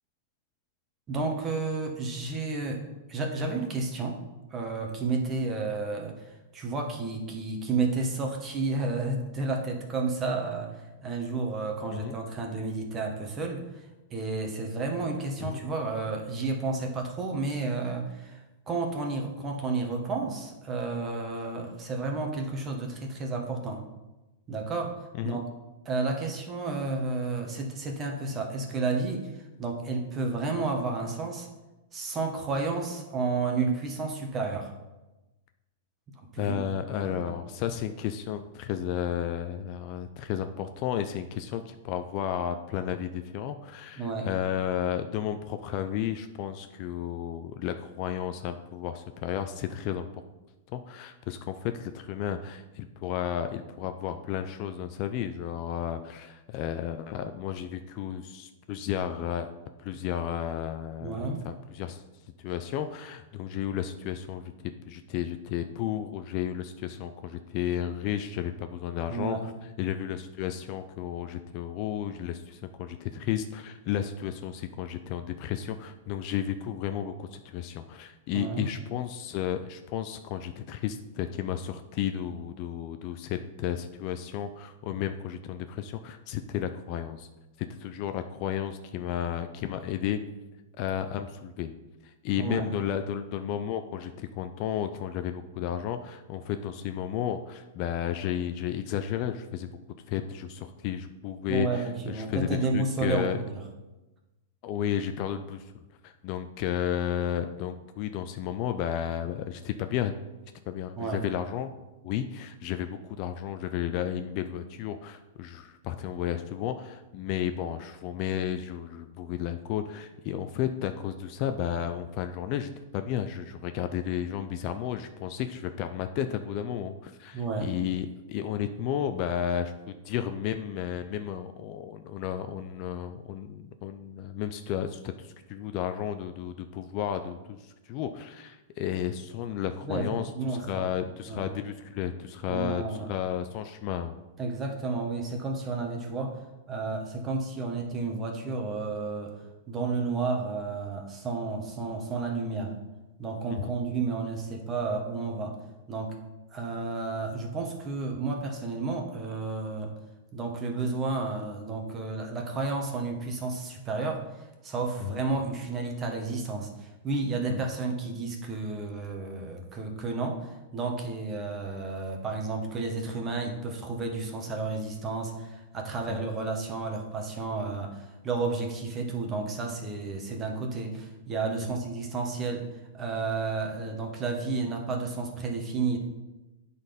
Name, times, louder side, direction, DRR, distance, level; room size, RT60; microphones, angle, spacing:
voice 1, 1.1-2.8 3.1-4.2 4.5-13.8 14.1-23.8 24.5-24.9 25.2-25.4 25.8-31.5 31.9-34.7 36.2-37.4 44.0-44.3 61.0-61.5 69.1-69.4 78.3-78.7 92.4-92.7 101.5-103.6 110.9-111.2 127.3-127.7 139.8-140.9 141.3-141.5 142.5-143.1 144.4-146.4 146.7-152.8 153.2-155.6 155.9-156.2 156.5-159.9 160.3-182.7 182.9-186.0, right 3 dB, 20° right, 2 dB, 1.2 m, -31 dB
voice 2, 36.4-50.1 50.7-59.5 59.8-62.0 62.4-69.4 69.8-87.3 87.6-90.2 90.8-91.7 92.0-99.8 100.1-103.4 104.6-105.6 106.0-110.1 110.7-111.7 112.0-144.2 153.5-153.7 165.0-165.2 167.5-167.7 176.1-176.3, left 10 dB, 40° left, 8 dB, 0.4 m, -33 dB
9.5 x 4.1 x 5.2 m, 1.0 s
supercardioid pair, 160°, 0 cm